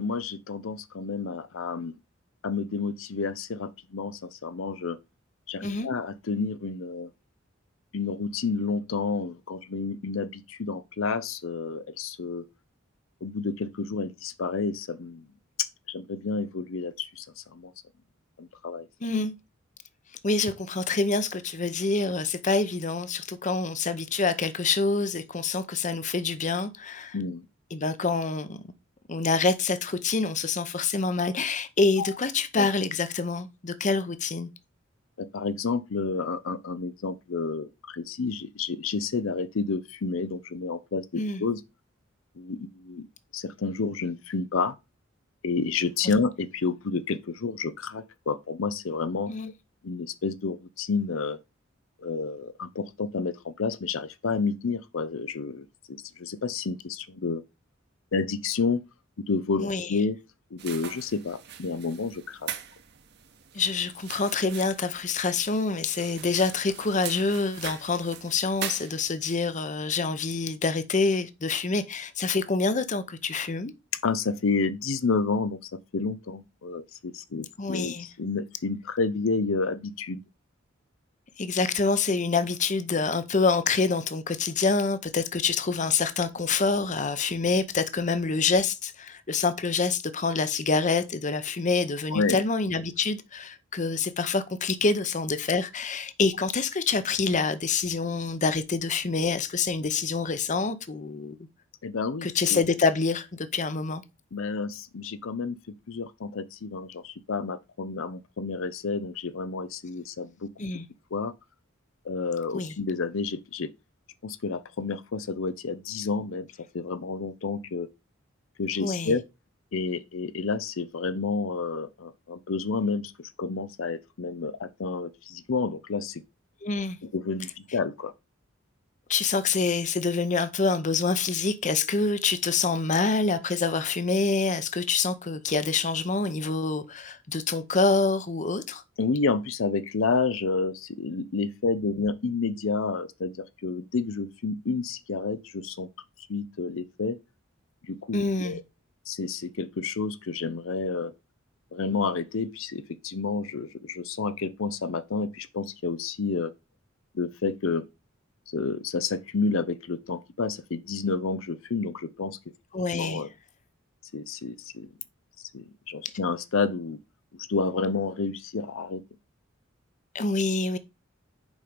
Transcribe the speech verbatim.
Moi, j'ai tendance quand même à à, mmh, à me démotiver assez rapidement, sincèrement. Je j'arrive Mmh mh. pas à tenir une, heu, une routine longtemps. Quand je mets u une habitude en place, heu, elle se au bout de quelques jours, elle disparaît et ça me j'aimerais bien évoluer là-dessus, sincèrement, ça me ça me travaille, ça. Mmh. Oui, je comprends très bien ce que tu veux dire, c'est pas évident, surtout quand on s'habitue à quelque chose et qu'on sent que ça nous fait du bien Mmh. et ben, quand on on arrête cette routine, on se sent forcément mal et de quoi tu parles exactement? De quelle routine? Bah, par exemple, heu, un un un exemple, heu, précis, j'ai j'ai j'essaie d'arrêter de fumer, donc je mets en place des Mmh. choses où où certains jours, je ne fume pas et je Oui. tiens et puis au bout de quelques jours, je craque, quoi. Pour moi, c'est vraiment Mmh. une espèce de routine, heu heu, importante à mettre en place, mais j'arrive pas à m'y tenir, quoi. Je je c'est c'est je sais pas si c'est une question de d'addiction ou de Oui. volonté ou de je sais pas, mais à un moment, je craque, quoi. Je je comprends très bien ta frustration, mais c'est déjà très courageux d'en prendre conscience et de se dire, heu: «J'ai envie d'arrêter de fumer». Ça fait combien de temps que tu fumes? Ah, ça fait dix-neuf ans, donc ça fait longtemps. Heu, c'est c'est c'est Oui. c'est une c'est une très vieille, heu, habitude. Exactement, c'est une habitude, un peu ancrée dans ton quotidien. Peut-être que tu trouves un certain confort à fumer, peut-être que même le geste, le simple geste de prendre la cigarette et de la fumer est devenu Ouais. tellement une habitude que c'est parfois compliqué de s'en défaire et quand est-ce que tu as pris la décision d'arrêter de fumer? Est-ce que c'est une décision récente ou Et ben, que oui, tu c'est essaies d'établir depuis un moment? Ben, c j'ai quand même fait plusieurs tentatives, hein. J'en suis pas à ma prem à mon premier essai, donc j'ai vraiment essayé ça beaucoup, Mmh. beaucoup de fois, heu, au fil Oui. des années. J'ai j'ai je pense que la première fois, ça doit être il y a dix ans même, ça fait vraiment longtemps que que Oui. j'essaie et et et là, c'est vraiment, heu, un un besoin même parce que je commence à être même atteint physiquement, donc là, c'est Mmh. devenu vital, quoi. Tu sens que c'est c'est devenu un peu un besoin physique. Est-ce que tu te sens mal après avoir fumé? Est-ce que tu sens que qu'il y a des changements au niveau de ton corps ou autre? Oui, en plus avec l'âge, heu, c'est l l'effet devient immédiat, heu, c'est-à-dire que dès que je fume une cigarette, je sens tout de suite, heu, l'effet. Du coup, heu, Mmh. c'est c'est quelque chose que j'aimerais, heu, vraiment arrêter. Puis c'est effectivement, je je je sens à quel point ça m'atteint et puis je pense qu'il y a aussi, heu, le fait que ce ça s'accumule avec le temps qui passe. Ça fait dix-neuf ans que je fume, donc je pense qu'effectivement, Ouais. heu, c'est c'est c'est c'est j'en suis à un stade où où je dois vraiment réussir à arrêter. Oui, oui.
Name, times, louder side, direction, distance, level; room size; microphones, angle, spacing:
voice 1, 0.0-1.9 2.4-5.0 5.5-7.1 7.9-12.4 13.2-15.2 15.6-17.7 18.4-19.3 27.1-27.5 32.0-32.2 32.6-32.7 35.2-41.6 42.4-43.1 43.3-44.7 45.4-49.3 49.8-51.4 52.0-57.4 58.1-58.8 59.3-60.2 60.5-62.5 74.0-80.2 92.1-92.4 101.8-102.6 104.3-110.5 111.1-111.3 112.0-113.7 114.2-116.5 116.7-117.9 118.6-119.2 119.7-123.1 123.4-126.2 127.1-128.1 139.0-143.4 143.6-145.9 146.3-147.2 147.8-148.6 149.1-151.1 151.7-156.5 157.1-157.8 158.5-162.4 162.9-163.3 164.1-164.9 165.5-167.0 167.4-169.0, left 4 dB, 80° left, 0.6 m, -30 dB
voice 2, 19.0-19.3 20.2-27.2 27.7-28.6 29.1-34.5 41.2-41.4 49.3-49.5 59.6-59.9 63.5-73.7 77.6-78.1 81.4-101.4 102.2-104.0 110.6-110.9 112.5-112.7 118.8-119.1 126.6-127.0 129.1-138.8 148.1-148.6 162.7-163.2 170.1-170.8, left 4 dB, 40° left, 0.7 m, -26 dB
sound 1, 60.6-69.4, right 9 dB, 55° right, 1.1 m, -41 dB
7.3 x 5.1 x 5.0 m
head